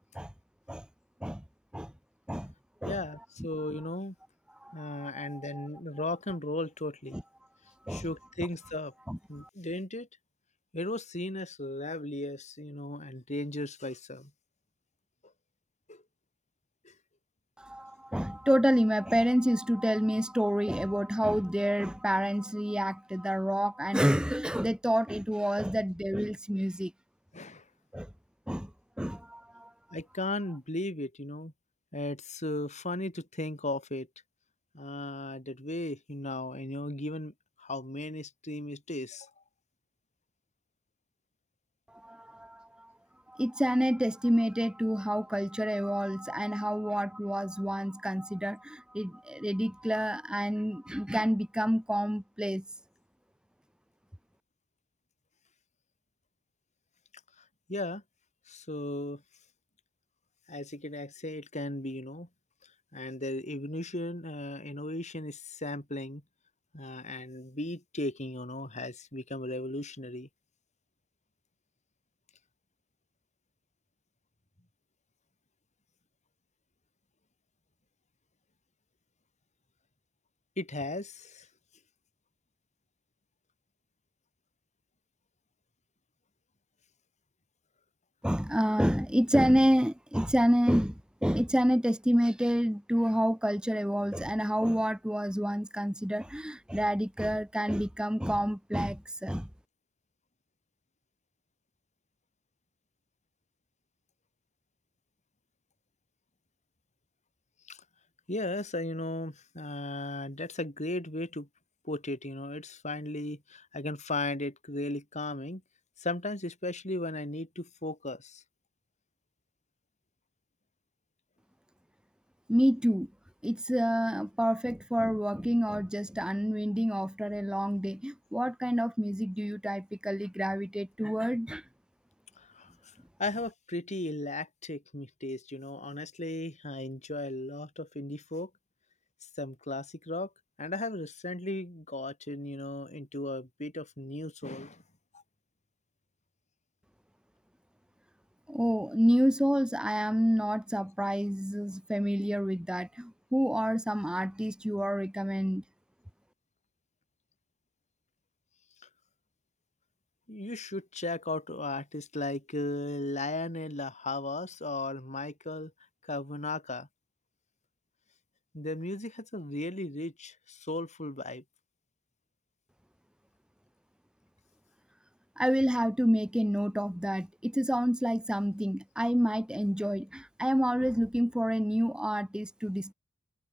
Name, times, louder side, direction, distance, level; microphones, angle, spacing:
voice 1, 2.8-4.1 4.7-7.2 7.9-8.9 9.3-10.1 10.7-14.3 15.9-16.0 16.8-16.9 27.3-27.6 29.9-31.5 31.9-34.1 34.7-37.3 37.6-39.3 57.4-58.0 58.5-59.2 60.5-62.3 62.6-66.2 66.7-70.3 80.6-81.5 107.7-107.8 108.3-111.5 111.8-115.6 116.0-118.4 132.4-132.9 133.2-138.5 139.4-140.3 140.6-144.8 145.1-145.2 160.3-165.7 166.0-166.9 168.5-171.4, left 2 dB, 35° left, 6.9 m, -36 dB
voice 2, 4.6-5.7 7.1-7.2 7.8-8.0 9.1-9.5 17.6-26.9 27.9-28.1 28.5-28.7 29.0-29.7 41.9-42.9 43.3-52.6 88.2-99.5 122.5-123.1 123.4-131.6 148.5-155.6 175.4-182.9, equal, 5° right, 1.6 m, -28 dB
head